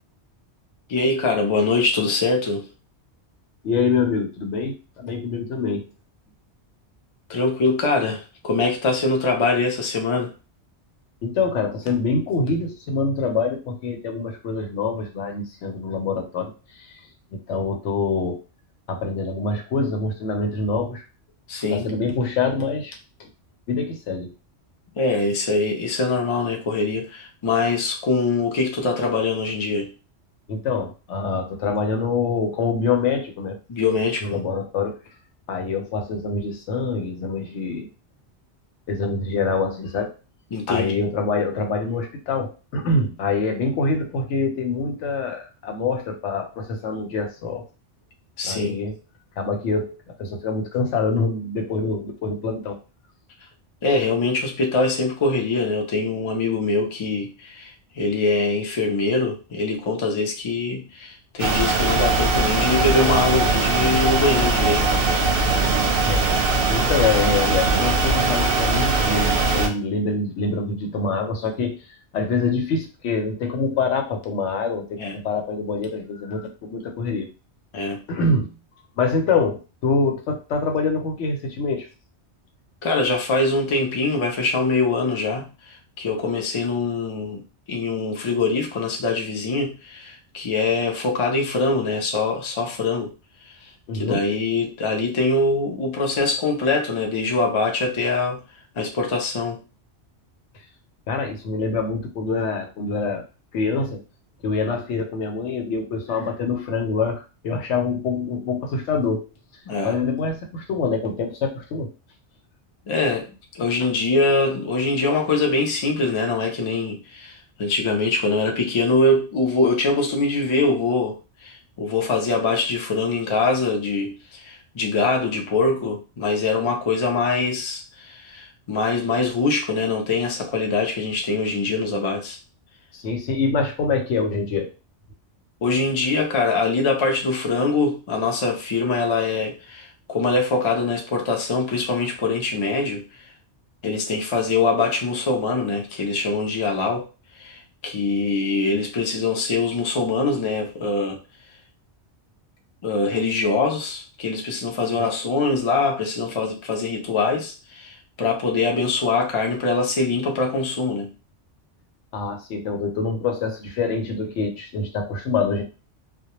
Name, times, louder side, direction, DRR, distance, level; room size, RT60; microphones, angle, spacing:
voice 1, 0.9-2.7 7.3-10.3 21.5-21.9 25.0-29.9 33.7-34.4 40.5-41.0 48.4-48.8 53.8-64.9 75.0-75.1 77.7-78.0 82.8-85.5 86.0-87.4 87.7-93.1 93.9-98.4 98.8-99.6 109.7-109.9 112.9-113.3 113.5-132.4 135.6-143.0 143.8-147.1 147.4-151.2 152.8-161.1, left 3 dB, 45° left, 2 dB, 0.3 m, -23 dB
voice 2, 3.6-5.9 11.2-16.5 16.8-17.0 17.3-18.4 18.9-21.0 21.7-22.9 23.2-23.3 23.7-24.3 30.5-33.6 34.2-35.0 35.5-37.9 38.9-40.1 40.7-47.6 48.4-48.9 49.4-52.8 66.0-66.3 66.7-71.8 72.1-77.3 78.1-78.6 79.0-81.9 93.9-94.3 101.1-103.2 103.5-104.0 104.4-109.2 109.8-111.9 113.8-113.9 132.9-134.7 155.0-155.1 162.1-165.6, left 4 dB, 85° left, 4 dB, 0.9 m, -25 dB
sound 1, 61.4-69.7, right 3 dB, 60° right, 0.7 m, -20 dB
2.2 x 2.1 x 2.9 m, 0.31 s
omnidirectional pair, 1.2 m